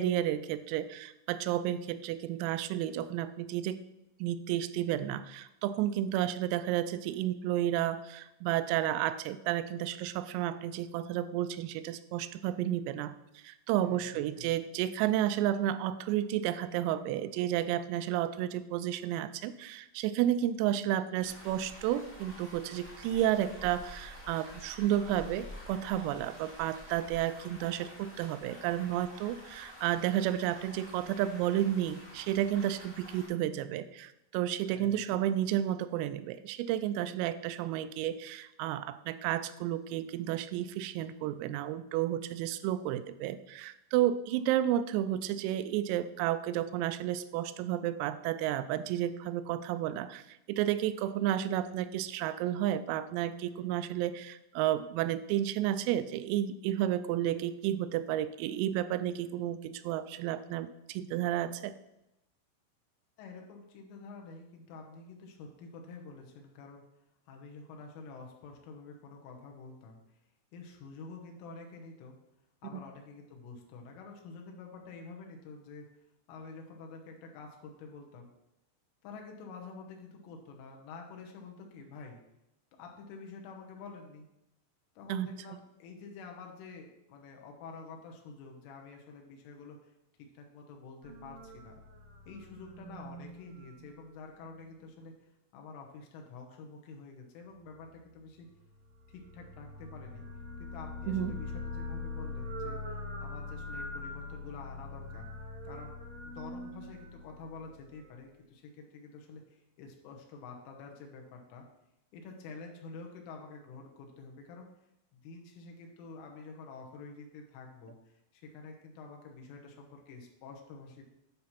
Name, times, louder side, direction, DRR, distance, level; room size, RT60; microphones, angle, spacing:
voice 1, 0.0-3.8 4.2-61.8 72.7-72.8 85.1-85.3 101.1-101.4, right 12 dB, 85° right, 12 dB, 3.2 m, -32 dB
voice 2, 13.8-14.5 34.7-35.0 63.2-66.8 67.3-70.0 70.5-72.2 72.6-75.9 76.3-78.3 79.0-82.2 82.8-84.3 85.0-89.9 90.2-91.8 92.3-98.5 99.1-100.3 100.6-105.3 105.6-105.9 106.2-111.7 112.1-114.7 115.1-121.0, left 4 dB, 75° left, 2 dB, 3.4 m, -48 dB
sound 1, 21.2-33.3, equal, 25° right, 0.5 m, -49 dB
sound 2, 91.0-94.6 98.9-108.1, left 2 dB, 70° right, 2.3 m, -43 dB
9.7 x 4.2 x 5.8 m, 0.86 s
omnidirectional pair, 6.0 m